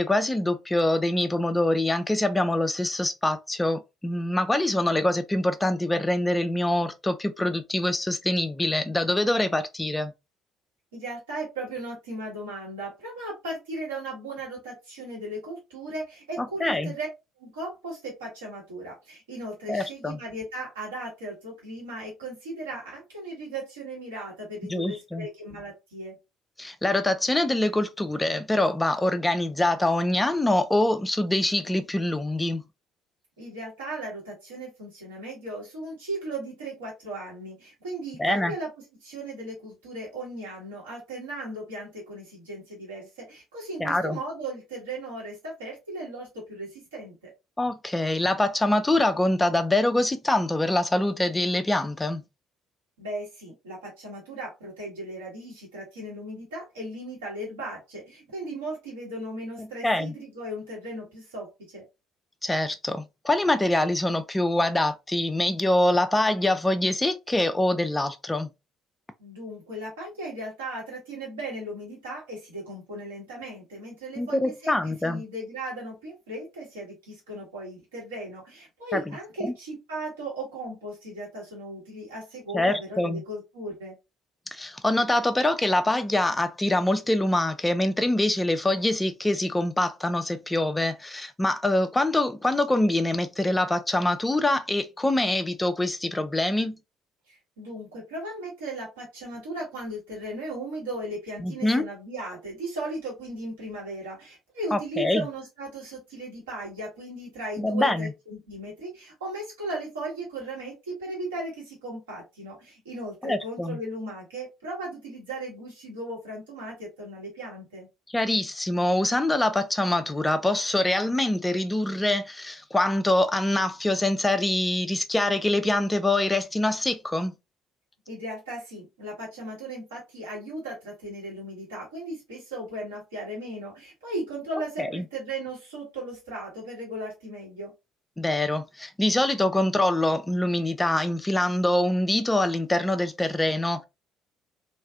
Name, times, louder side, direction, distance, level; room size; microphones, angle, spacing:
voice 1, 0.0-10.1 16.4-16.9 19.7-20.2 24.7-25.3 26.6-32.6 38.2-38.5 43.8-44.2 47.6-52.2 59.6-60.1 62.4-68.5 74.2-75.2 78.9-79.2 79.4-79.5 82.5-83.2 84.5-96.8 101.4-101.8 104.7-105.2 107.6-108.1 113.2-113.8 118.1-127.3 134.8-135.0 138.2-143.8, left 1 dB, 10° left, 0.3 m, -24 dB
voice 2, 10.9-17.1 17.4-26.2 33.4-38.7 39.0-47.3 53.0-61.8 69.2-74.7 75.0-83.9 97.3-117.9 128.1-137.7, right 1 dB, 75° right, 1.3 m, -37 dB
3.2 x 2.4 x 2.2 m
figure-of-eight pair, 50°, 0 cm